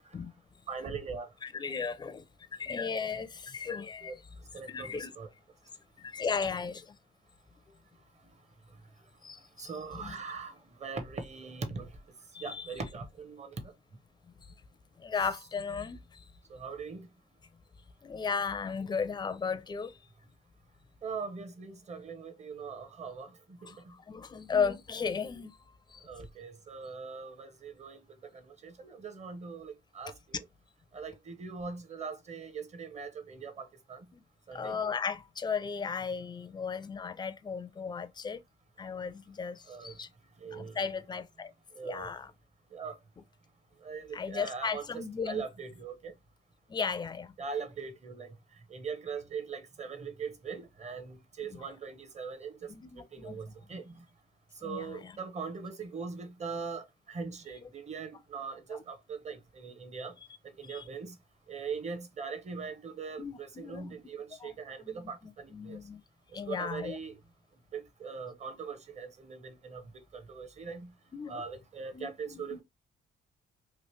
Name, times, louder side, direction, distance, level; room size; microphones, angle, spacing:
voice 1, 0.7-1.3 4.0-4.1 4.5-5.3 9.6-11.9 12.4-13.7 16.5-17.1 21.0-23.9 26.0-30.4 30.9-34.1 34.5-34.8 39.7-40.0 40.4-40.8 41.7-42.1 42.7-43.0 43.8-46.1 47.4-48.3 48.7-52.7 53.1-54.0 54.6-60.1 60.6-61.2 61.5-65.8 66.5-67.2 67.7-69.8 70.1-70.9 71.3-72.6, right 5 dB, 35° right, 0.8 m, -41 dB
voice 2, 1.4-2.3 2.5-4.2 4.7-5.1 6.0-7.0 9.2-10.2 12.3-12.7 15.0-16.3 18.0-20.0 23.6-25.6 25.9-26.1 34.1-34.2 34.5-38.4 38.8-40.1 40.5-41.5 41.8-42.3 44.1-45.4 46.7-47.3 52.7-53.4 54.6-55.2 58.7-58.8 60.7-60.8 63.2-63.9 64.4-64.5 64.8-66.0 66.3-67.0 71.1-71.4 71.9-72.6, left 5 dB, 20° left, 0.4 m, -36 dB
3.1 x 2.5 x 3.0 m
cardioid pair, 90°, 20 cm